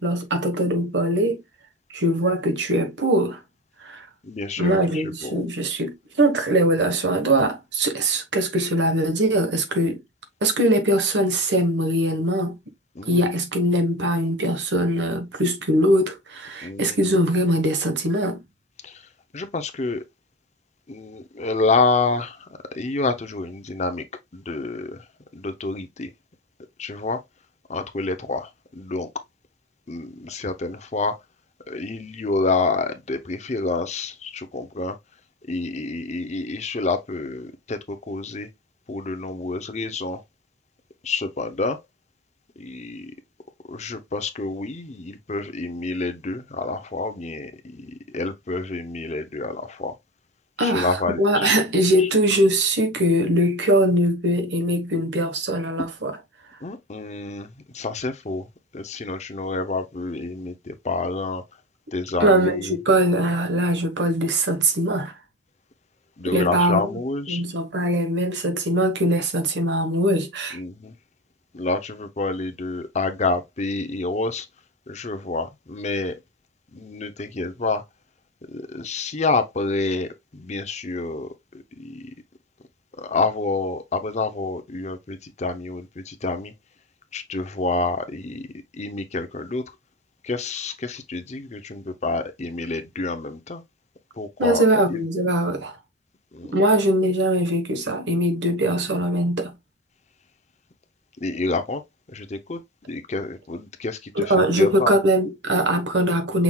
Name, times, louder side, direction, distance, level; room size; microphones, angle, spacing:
voice 1, 0.0-1.4 1.9-3.4 3.8-4.1 4.6-10.0 10.4-12.6 13.1-18.4 50.6-56.2 62.2-65.1 66.2-66.9 67.3-70.6 94.4-95.7 96.5-99.5 104.1-106.4, right 1 dB, 80° right, 1.3 m, -21 dB
voice 2, 4.2-5.4 13.0-13.3 16.6-17.0 18.8-19.0 19.3-20.0 20.9-24.0 24.3-25.0 25.3-26.1 26.8-27.2 27.7-29.1 29.9-31.2 31.7-35.0 35.5-38.5 38.9-40.2 41.0-41.8 42.6-43.1 43.7-50.0 50.6-51.5 52.0-52.1 56.6-58.5 58.7-61.4 61.9-62.8 66.2-67.4 70.5-70.9 71.5-74.5 74.9-76.1 76.7-77.8 78.5-81.3 81.8-82.0 83.0-86.5 87.1-88.5 88.7-89.6 90.2-93.6 94.2-94.6 94.9-95.0 96.3-96.6 101.2-101.8 102.1-102.6 102.9-104.9, left 3 dB, 40° left, 0.7 m, -28 dB
6.0 x 3.7 x 2.3 m
head